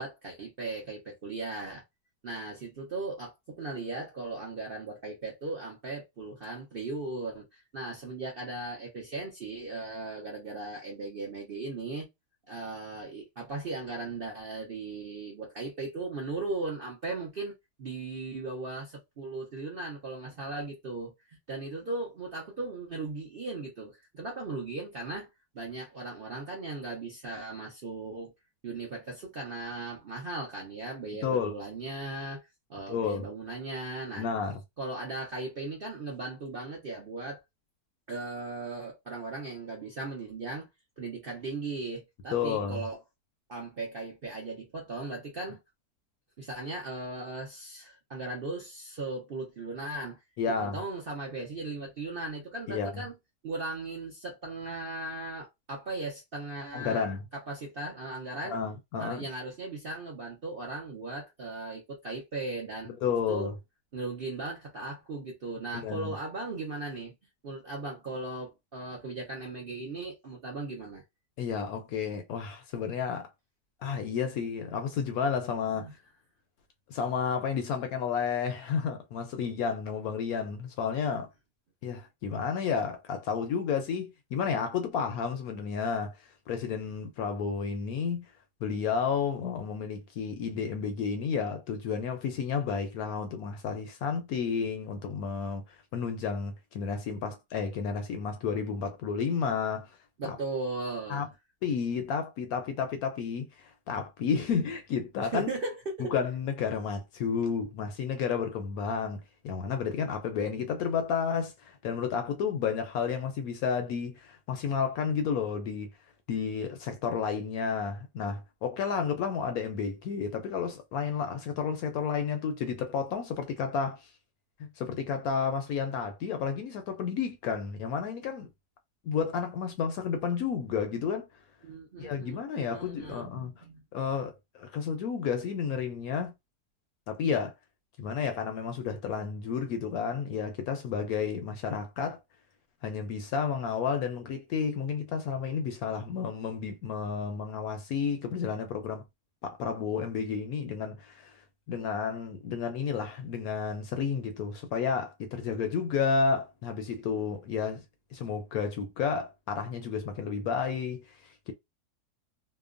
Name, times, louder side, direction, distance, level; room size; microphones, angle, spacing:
voice 1, 0.0-1.8 2.2-12.1 12.5-17.5 17.8-21.1 21.5-25.3 25.5-28.3 28.6-34.3 34.8-37.4 38.1-40.7 41.0-43.0 43.5-45.6 46.4-53.1 53.4-57.0 57.3-58.6 59.0-62.9 63.3-63.5 63.9-67.1 67.4-71.0 75.8-75.9 100.2-101.3 105.3-106.1 131.6-133.8, right 3 dB, 55° right, 0.6 m, -37 dB
voice 2, 31.2-31.6 32.9-33.3 34.2-34.6 42.3-42.8 50.4-50.8 52.7-53.0 56.7-57.3 58.4-59.2 63.0-63.5 65.7-66.2 71.4-73.3 73.8-75.9 76.9-81.3 81.8-86.1 86.5-88.3 88.6-99.9 100.2-100.4 101.1-101.3 101.6-105.5 106.0-115.9 116.3-124.0 124.6-128.5 129.0-131.3 132.0-133.6 133.9-136.3 137.1-137.5 138.0-142.2 142.8-149.0 149.4-151.4 151.7-157.8 158.1-161.0 161.5-161.6, left 6 dB, 70° left, 0.9 m, -31 dB
2.9 x 2.1 x 2.4 m
omnidirectional pair, 1.8 m